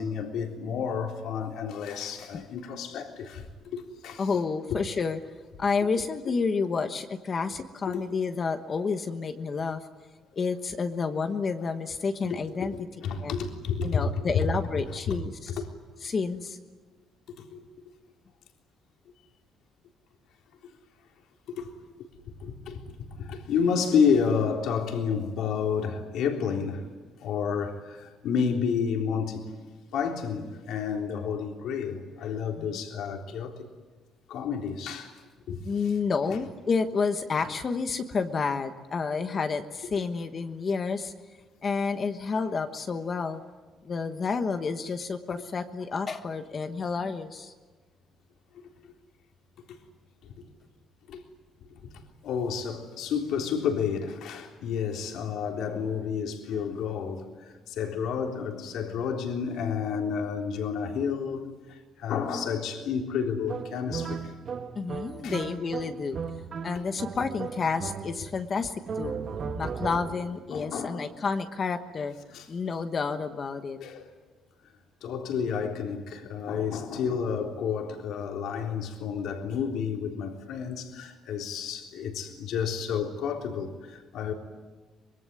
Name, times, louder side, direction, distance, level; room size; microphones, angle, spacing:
voice 1, 0.0-4.2 12.6-12.7 13.0-14.2 14.9-15.2 15.5-15.6 17.4-17.6 21.6-21.7 22.4-22.8 23.2-26.9 27.2-29.5 29.9-33.6 34.3-35.1 35.5-35.6 36.3-36.4 49.7-49.8 50.2-50.3 51.1-51.2 51.7-61.4 61.7-64.3 65.2-65.4 69.6-69.7 70.5-71.1 72.3-72.5 73.8-74.1 75.0-84.3, left 6 dB, 70° left, 3.6 m, -30 dB
voice 2, 4.2-5.2 5.6-9.8 10.4-12.7 13.2-13.3 13.8-15.5 16.0-16.6 32.6-32.8 35.6-41.1 41.6-43.4 43.8-47.5 64.7-66.2 66.6-69.2 69.5-72.2 72.5-73.8, left 5 dB, 30° left, 1.2 m, -30 dB
sound 1, 63.5-68.4 68.9-70.4, right 6 dB, 35° right, 1.3 m, -36 dB
25.0 x 23.0 x 9.8 m
cardioid pair, 170°, 0 cm